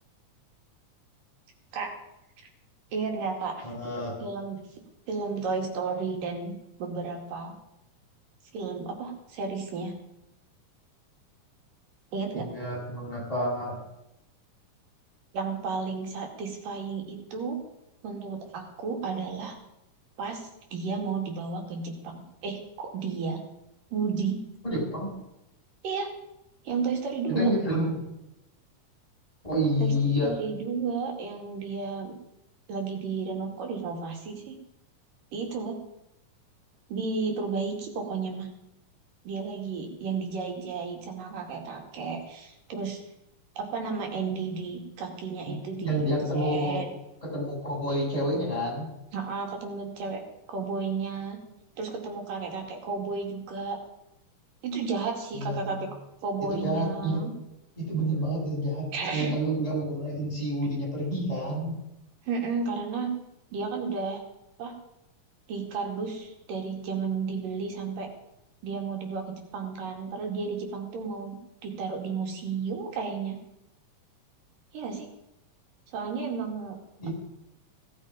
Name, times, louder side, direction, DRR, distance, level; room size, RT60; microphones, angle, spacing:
voice 1, 2.9-3.7 4.2-4.6 5.1-6.5 6.8-7.5 8.5-9.9 12.1-12.5 15.3-17.6 18.0-19.6 20.2-23.4 23.9-24.4 25.8-26.1 26.6-27.5 29.8-29.9 30.2-32.2 32.7-34.6 35.3-35.8 36.9-38.5 39.2-43.0 43.6-46.1 46.3-46.9 49.1-50.2 50.5-51.4 51.8-53.8 54.6-55.9 56.2-57.3 58.9-59.3 62.2-63.1 63.5-64.2 64.6-64.7 65.5-68.1 68.6-73.4 74.7-75.1 75.9-76.8, right 5 dB, 85° right, 2 dB, 4.2 m, -33 dB
voice 2, 3.6-4.2 12.3-13.8 24.6-25.1 27.3-28.0 29.4-30.3 45.4-46.9 47.2-48.9 55.3-55.7 56.5-57.2 57.8-58.9 59.1-61.7 77.0-77.1, equal, 10° left, -5 dB, 8.0 m, -28 dB
17.5 x 12.5 x 5.2 m, 0.87 s
omnidirectional pair, 3.8 m